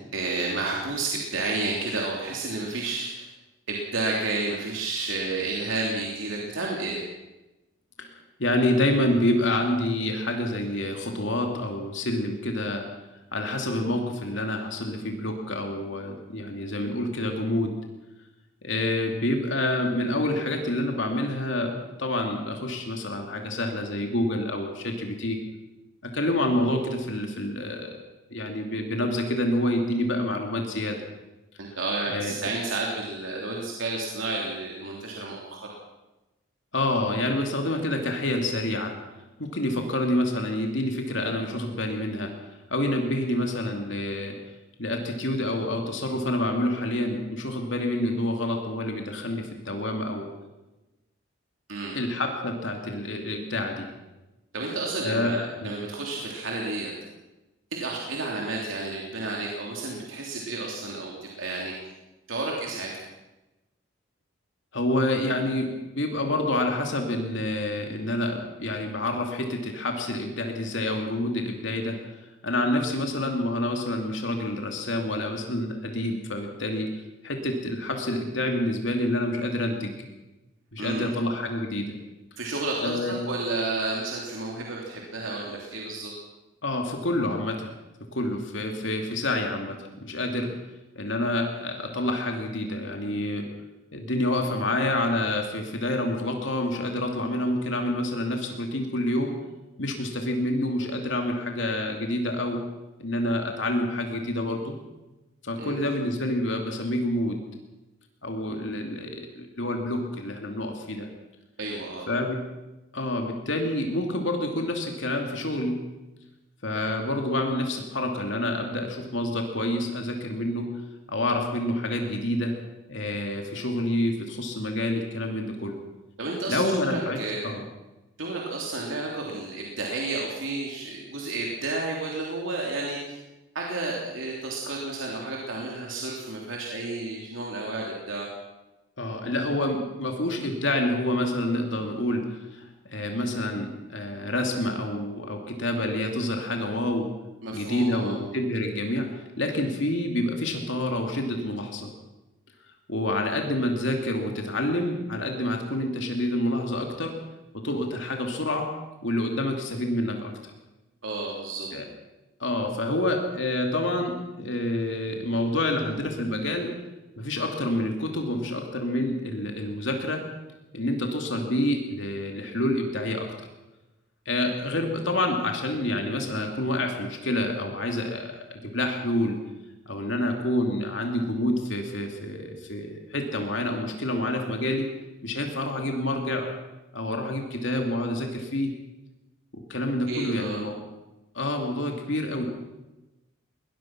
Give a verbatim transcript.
آآ محبوس إبداعيًا كده أو بتحس إن ما فيش إبداع جاي، ما فيش إلهام ييجي لك، بتعمل إيه؟ يعني دايمًا بيبقى عندي حاجة زي خطوات أو سلِّم كده على حسب الموقف اللي أنا حاصل لي فيه block أو يعني زي ما بنقول كده جمود. آآ بيبقى من أول الحاجات اللي أنا باعملها طبعًا باخُش مثلًا على حاجة سهلة زي جوجل أو ChatGPT أكلّمه عن الموضوع كده في ال في ال يعني ب بنبذة كده إن هو يدّيني بقى معلومات زيادة. أنت آه، يعني آآ بتستعين ساعات بالأدوات الذكاء الاصطناعي ال المنتشرة مؤخرًا. آه، يعني باستخدمها كده كحِيَل سريعة، ممكن يفكّرني مثلًا يدّيني فكرة أنا مش واخد بالي منها، أو ينبّهني مثلًا ل لattitude أو أو تصرُّف أنا باعمله حاليًا مش واخد بالي منّه إن هو غلط وهو اللي بيدخّلني في الدوّامة أو إمم. الحبسة بتاعة ال الإبداع دي. طب أنت أصلًا آآ لمّا لمّا بتخش في الحالة ديّة، إيه الأعش إيه العلامات يعني اللي بتبان عليك أو مثلًا بتحس بإيه أصلًا أو بتبقى يعني شعورك إيه ساعتها؟ هو يعني بيبقى برضه على حسب ال إن أنا يعني باعرّف حتّة الحبس الإبداعي دي إزاي أو الجمود الإبداعي ده. أنا عن نَفْسي مثلًا ما هو أنا مثلًا مش راجل رسّام ولا مثلًا أديب، فبالتالي حتّة الحبس الإبداعي بالنسبة لي إن أنا مش قادر أنتج، مش قادر إمم. أطلّع حاجة جديدة. في شغلك آآ قصدك والّا مثلًا في موهبة بتحبها والّا في إيه بالضبط؟ آه، في كُلّه عامةً، في كُلّه، في في في سعيي عامةً، مش قادر إن أنا أ أطلّع حاجة جديدة، يعني الدنيا واقفة معايا على في في دايرة مُغلقة مش قادر أطلع منها، ممكن أعمل مثلًا نفس الروتين كل يوم، مش مستفيد منّه، مش قادر أعمل حاجة جديدة أو إن أنا أتعلّم حاجة جديدة برضه، فكل إمم. ده بالنسبة لي بيبقى باسمّيه جمود أو ال ال اللي هو الblock اللي إحنا بنُقف فيه ده. أيوه آه. فبالت آه، بالتالي ممكن برضه يكون نفس الكلام في شُغلي. فبرضه باعمل نفس الحركة، اللي أنا أبدأ أشوف مصدر كويس أذاكر منّه أو أعرف منّه حاجات جديدة آآ في شغلي، في تخُص مجالي، الكلام من ده كُلّه. طب أنت أصلًا لو ما شغلك نفعتش آه. شغلك أصلًا ليه علاقة بالإبداعية أو فيه ش جزء إبداعي والّا هو يعني حاجة آآ تاسكات مثلًا أو حاجة بتعملها صِرف ما فيهاش أي ش نوع من أنواع الإبداع؟ آه، لأ هو ما فيهوش إبداع اللي هو مثلًا نقدر نقول آآ مثلًا آآ رسم أو أو كتابة اللي هي تظهر حاجة واو جديدة مفهوم آه. وتبهر الجميع، لكن في بيبقى في شطارة وشِدّة ملاحظة. وعلى قد ما تذاكر وتتعلّم، على قد ما هتكون أنت شديد الملاحظة أكتر، وتلقط الحاجة بسرعة، واللي قدّامك يستفيد منّك أكتر. آه بالضبط. آآ آه، فهو آآ طبعًا آآ الموضوع اللي عندنا في المجال ما فيش أكتر من الكُتب وما فيش أكتر من ال المذاكرة، إن أنت توصل بيه ل لحلول إبداعية أكتر. آآ غير ب طبعًا عشان يعني مثلًا أكون واقع في مشكلة أو عايز أ أجيب لها حلول أو إن أنا أكون عندي جمود في في في في حتّة معيّنة أو مشكلة معيّنة في مجالي، مش هينفع أروح أجيب مرجع أو أروح أجيب كتاب وأقعد أذاكر فيه والكلام من ده كُلّه، أكيد يعني آه. المو آه، الموضوع كبير أوي.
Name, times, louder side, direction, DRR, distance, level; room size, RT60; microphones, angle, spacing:
voice 1, 0.1-3.3 3.7-7.0 31.6-35.6 51.7-52.0 54.5-56.9 57.7-61.7 62.3-62.9 80.8-81.1 82.4-86.1 105.6-105.8 111.6-112.1 126.2-127.5 128.2-133.2 133.5-138.3 147.4-148.1 161.0-161.7 190.1-190.6, right 3 dB, 80° right, -2 dB, 3.3 m, -31 dB
voice 2, 8.4-12.9 13.3-17.7 18.6-25.4 26.0-27.9 28.3-31.0 32.1-32.3 36.7-38.9 39.4-42.3 42.7-44.4 44.8-50.3 51.9-53.9 55.0-55.3 55.6-55.7 64.7-72.0 72.4-76.9 77.2-80.1 80.7-82.0 82.8-83.2 86.6-87.7 88.1-90.5 90.9-93.5 93.9-99.3 99.8-102.6 103.0-104.8 105.4-107.4 108.2-111.1 112.1-112.4 112.9-115.8 116.6-120.7 121.1-122.5 122.9-125.8 126.5-127.2 127.4-127.6 139.0-147.1 147.5-151.9 152.9-157.1 157.5-158.7 159.0-160.3 161.7-161.9 162.4-166.7 167.2-170.2 170.7-173.5 174.3-179.4 179.9-184.9 185.2-186.5 186.9-188.7 189.5-190.8 191.3-192.4, left 1 dB, 70° left, 3 dB, 2.6 m, -28 dB
22.0 x 19.5 x 6.1 m, 1.0 s
head